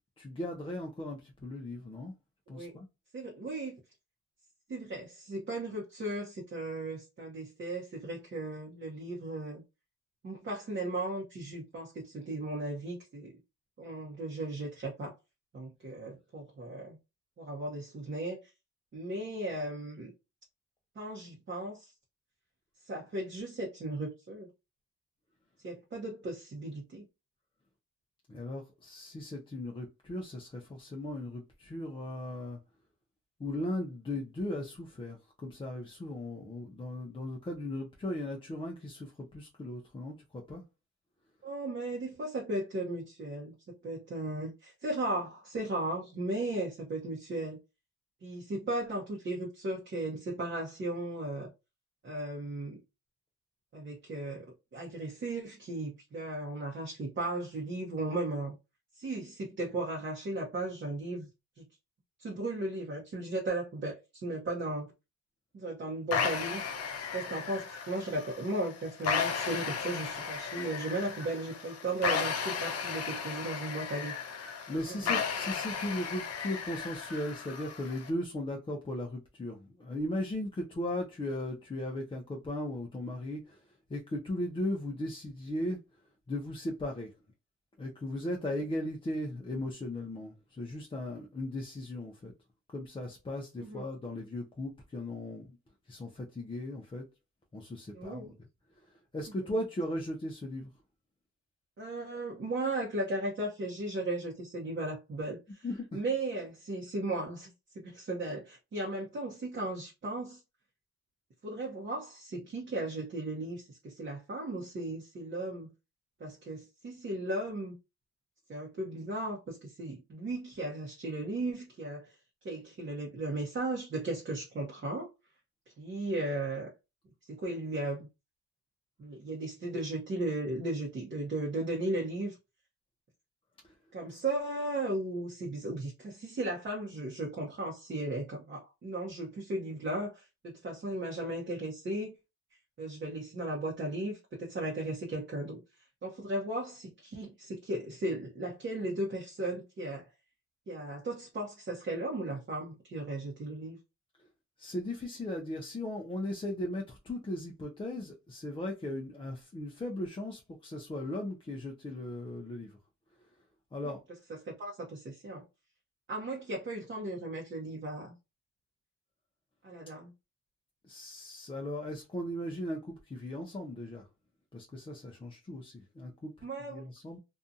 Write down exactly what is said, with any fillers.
tu garderais encore un petit peu le livre, non? Tu penses Oui, pas? c'est vrai. Oui, c'est vrai. C'est pas une rupture, c'est un, c'est un décès. C'est vrai que le livre, euh, moi, personnellement, puis je pense que tu es mon avis, que c'est, on, je le jetterai pas. Donc, euh, pour, euh, pour avoir des souvenirs. Mais euh, quand j'y pense, ça peut être juste être une rupture. Il n'y a pas d'autre possibilité. Et alors, si c'est une rupture, ce serait forcément une rupture euh, où l'un des deux a souffert, comme ça arrive souvent. On- Dans, dans le cas d'une rupture, il y en a toujours un qui souffre plus que l'autre, non? Tu crois pas? Oh, mais des fois, ça peut être mutuel. Ça peut être un... C'est rare, c'est rare, mais ça peut être mutuel. Puis c'est pas dans toutes les ruptures qu'une séparation euh, euh, avec euh, agressif qui puis là on arrache les pages du livre ou même euh, si c'est peut-être pour arracher la page d'un livre, tu, tu brûles le livre, hein, tu le jettes à la poubelle, tu le mets pas dans dans, dans une boîte à livres. Parce qu'en fait, moi je répète, moi personnellement, si c'est une rupture, je suis fâchée, euh, je mets la poubelle, j'ai pas le temps de la lâcher parce qu'il était posé dans une boîte à livres. Mais si Donc c'est si c'est une rupture consensuelle, c'est-à-dire que les deux sont d'accord pour la rupture. Euh, imagine que toi, tu es, tu es avec un copain ou ton mari et que tous les deux, vous décidiez de vous séparer et que vous êtes à égalité émotionnellement. C'est juste un- une décision, en fait. Comme ça se passe des mhm. fois dans les vieux couples qui en ont, qui sont fatigués, en fait, on se sépare. Oui. Est-ce que Mhm. toi, tu aurais jeté ce livre? Euh, moi, avec le caractère que j'ai, j'aurais jeté ce livre à la poubelle. Mais euh, c'est c'est moi, c'est c'est personnel. Et en même temps aussi, quand j'y pense, il faudrait voir si c'est qui qui a jeté le livre. Est-ce que c'est la femme ou c'est c'est l'homme? Parce que si c'est l'homme, c'est un peu bizarre parce que c'est lui qui a acheté le livre, qui a, qui a écrit le, le message de qu'est-ce que je comprends. Puis, euh, c'est quoi, il lui a, il a décidé de jeter le, de jeter, de, de, de donner le livre comme ça, ou c'est bizarre. Puis, si c'est la femme, je, je comprends si elle est comme, ah, non, je veux plus ce livre-là. De toute façon, il m'a jamais intéressé. Euh, Je vais le laisser dans la boîte à livres. Peut-être ça va intéresser quelqu'un d'autre. Donc, il faudrait voir c'est qui, c'est qui, c'est laquelle des deux personnes qui a, qui a. Toi, tu penses que ça serait l'homme ou la femme qui aurait jeté le livre? C'est difficile à dire. Si on, on essaye d'émettre toutes les hypothèses, c'est vrai qu'il y a une, un- une faible chance pour que ce soit l'homme qui ait jeté le, le livre. Oui, Alors, parce que ça serait pas en sa possession. À moins qu'il n'y ait pas eu le temps de remettre le livre à, à la dame. c'est- alors, est-ce qu'on imagine un couple qui vit ensemble déjà? Parce que ça, ça change tout aussi. Un couple qui vit Moi, ensemble.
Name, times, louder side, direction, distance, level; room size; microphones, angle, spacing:
voice 1, 0.2-2.1 2.5-2.9 28.3-32.6 33.4-40.6 74.7-83.6 83.9-85.8 86.3-87.1 87.8-92.3 92.7-95.5 95.9-97.1 97.5-98.3 98.8-100.7 105.6-106.0 133.6-133.7 134.1-134.2 154.6-162.8 163.7-164.0 170.9-174.1 174.5-177.2, left 1 dB, 15° left, 0.5 m, -37 dB
voice 2, 3.1-3.8 4.7-9.6 10.2-13.3 13.8-15.1 15.5-17.0 17.4-18.4 18.9-20.1 21.0-21.9 22.9-24.5 25.6-27.0 41.4-47.6 48.2-51.5 52.0-52.8 53.7-54.4 54.7-58.5 58.9-61.3 61.6-61.7 62.2-64.9 65.5-66.7 67.1-74.2 74.9-75.1 93.6-93.8 97.9-98.3 99.4-99.5 101.8-105.7 105.9-107.5 107.7-110.4 111.4-115.7 116.2-117.7 118.5-122.1 122.4-125.1 125.8-126.7 127.3-128.1 129.0-132.4 133.9-142.1 142.8-145.6 146.0-150.0 150.7-153.8 163.8-163.9 164.4-165.4 166.1-168.1 169.6-170.1 176.4-176.8, right 2 dB, 40° right, 0.8 m, -36 dB
sound 1, 66.1-78.1, left 6 dB, 55° left, 0.7 m, -35 dB
2.6 x 2.3 x 2.5 m
cardioid pair, 90°, 30 cm